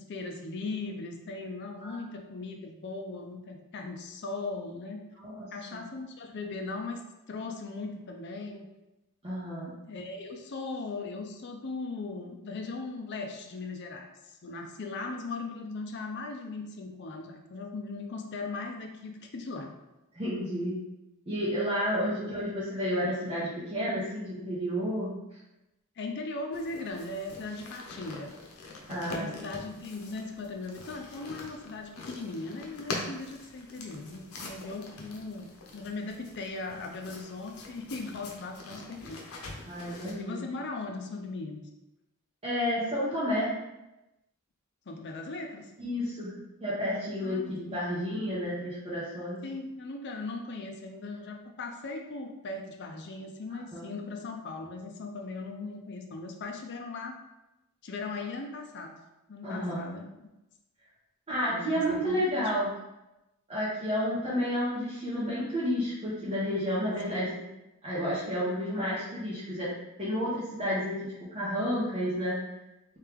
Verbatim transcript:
feiras livres, tem não, muita comida boa, muita carne de sol, né? Nossa. Cachaça eu não sou de beber, não, mas trouxe muito também. Aham. Eu sou, eu sou do, da região leste de Minas Gerais. Eu nasci lá, mas moro em Belo Horizonte há mais de vinte e cinco anos já. Então, já me considero mais daqui do que de lá. Entendi. E lá onde, de onde você veio era cidade pequena, assim, de interior? É interior, mas é grande. É a cidade de Patinga. É Ah, uma cidade que tem duzentos e cinquenta mil habitantes, então não é uma cidade pequenininha, né? Mas não deixa de ser interior. Né? Então, eu, eu, eu já me adaptei a, a Belo Horizonte e gosto bastante daqui. ah, E você imagino. mora onde, no sul de Minas? É São Tomé, São Tomé das Letras? isso, que é pertinho Ah, aqui de Varginha, né? Três Corações. sim, eu nunca, eu não conheço ainda. Eu já passei por perto de Varginha, assim, mas Aham. indo para São Paulo, mas em São Tomé eu não, não conheço, não. Meus pais estiveram lá, estiveram aí ano passado. Ano Aham. passado. Ah, Foi aqui é muito bastante divertido. legal. Aqui é um, também é um destino bem turístico aqui da região. Na Sim. verdade, ah, eu acho que é um dos mais turísticos. É- tem outras cidades aqui, tipo Carrancas, né?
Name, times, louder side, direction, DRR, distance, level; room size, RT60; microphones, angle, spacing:
voice 1, 0.0-5.0 5.5-7.0 7.3-8.7 9.7-14.1 14.4-19.7 22.0-22.1 26.0-28.3 29.0-39.2 40.2-41.6 44.9-45.7 47.2-47.8 49.4-57.2 57.8-59.0 59.3-60.1 61.5-62.5 67.1-67.3, left 3 dB, 55° left, 3 dB, 0.5 m, -38 dB
voice 2, 9.2-9.7 20.1-20.7 21.3-25.1 28.9-29.5 39.7-40.5 42.4-43.5 45.8-46.3 46.6-49.4 53.7-53.9 59.4-59.8 61.3-62.7 63.5-67.3 67.8-69.7 70.0-70.9 71.3-72.3, equal, 30° right, -12 dB, 1.2 m, -31 dB
sound 1, 26.5-40.1, left 2 dB, 90° left, 0.7 m, -44 dB
3.3 x 3.2 x 3.5 m, 0.95 s
head